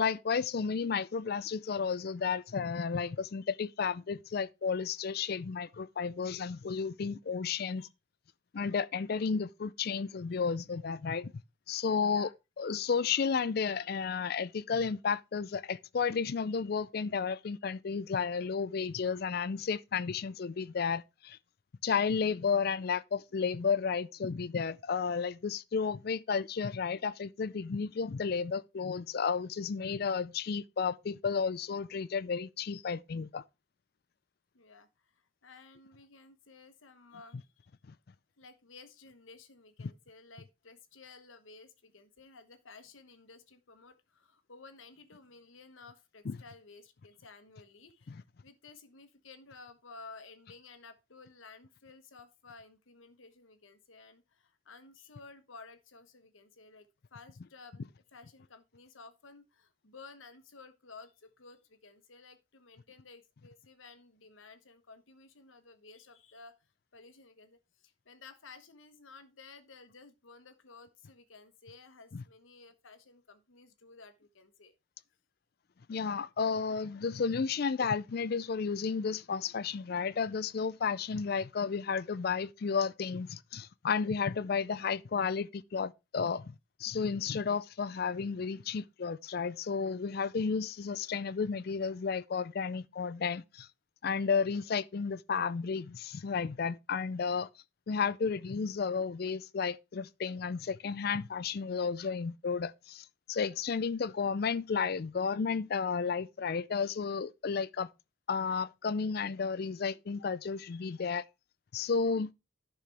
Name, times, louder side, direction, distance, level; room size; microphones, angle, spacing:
voice 1, 0.0-7.9 8.5-11.3 11.7-12.3 12.6-21.4 21.8-33.4 46.2-46.4 48.1-48.2 72.1-72.2 75.9-93.7 94.0-97.5 97.9-107.9 108.3-111.2 111.7-112.3, left 5 dB, 50° left, 0.4 m, -32 dB
voice 2, 34.5-37.7 38.4-66.6 66.9-74.7 90.5-90.6 111.0-111.1, left 4 dB, 85° left, 1.2 m, -54 dB
11.5 x 5.9 x 3.4 m
head